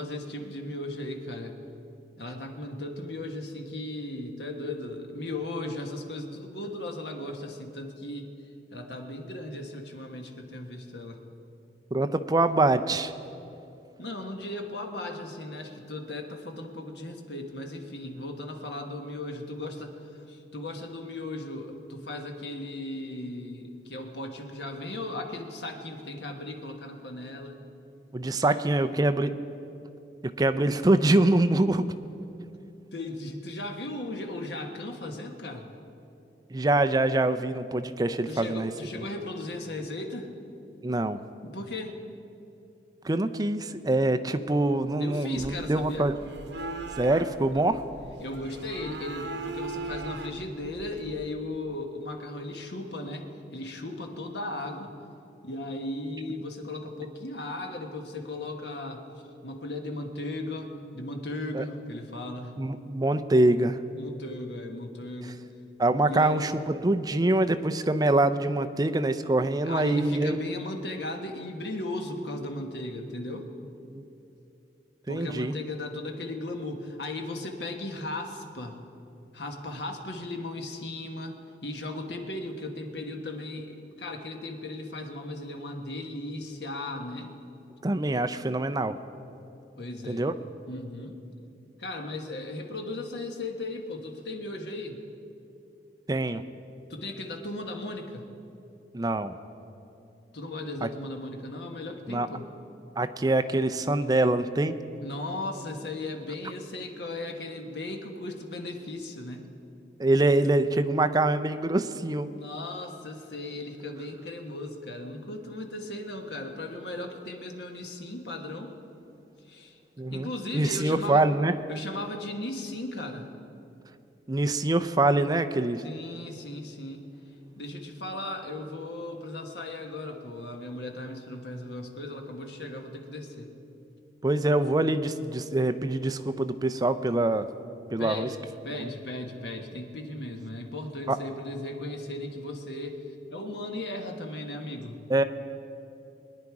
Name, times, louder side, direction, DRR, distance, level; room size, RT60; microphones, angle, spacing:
voice 1, 0.0-1.6 2.2-8.3 8.7-11.2 14.0-27.6 32.9-35.7 38.3-40.3 41.4-42.0 45.0-46.1 47.5-47.6 48.2-54.9 55.4-59.0 59.4-62.6 63.9-65.4 66.1-66.4 69.6-73.5 75.1-78.8 79.3-87.3 89.8-90.3 90.6-91.2 91.8-95.0 96.9-98.2 100.3-102.5 105.0-109.4 112.3-118.7 119.5-119.8 120.1-121.3 121.7-123.3 125.8-127.1 127.6-133.5 138.0-143.0 143.3-145.0, left 2 dB, 70° left, 3 dB, 1.4 m, -37 dB
voice 2, 11.9-13.1 28.1-29.3 30.2-31.9 36.5-38.7 40.8-41.2 43.0-46.1 47.0-47.8 61.5-61.6 62.6-63.8 65.2-65.3 65.8-70.4 73.9-74.0 75.1-75.5 87.8-89.0 90.1-90.3 96.1-96.4 98.9-99.4 100.8-100.9 102.1-102.3 103.0-104.8 110.0-112.3 120.0-120.3 120.5-121.5 124.3-125.8 134.2-137.5 137.9-138.3 141.1-141.2 145.1-145.2, right 2 dB, 20° right, 9 dB, 0.5 m, -24 dB
sound 1, 45.4-51.3, right 2 dB, 80° right, 1.0 m, -39 dB
22.0 x 9.9 x 4.8 m, 2.7 s
head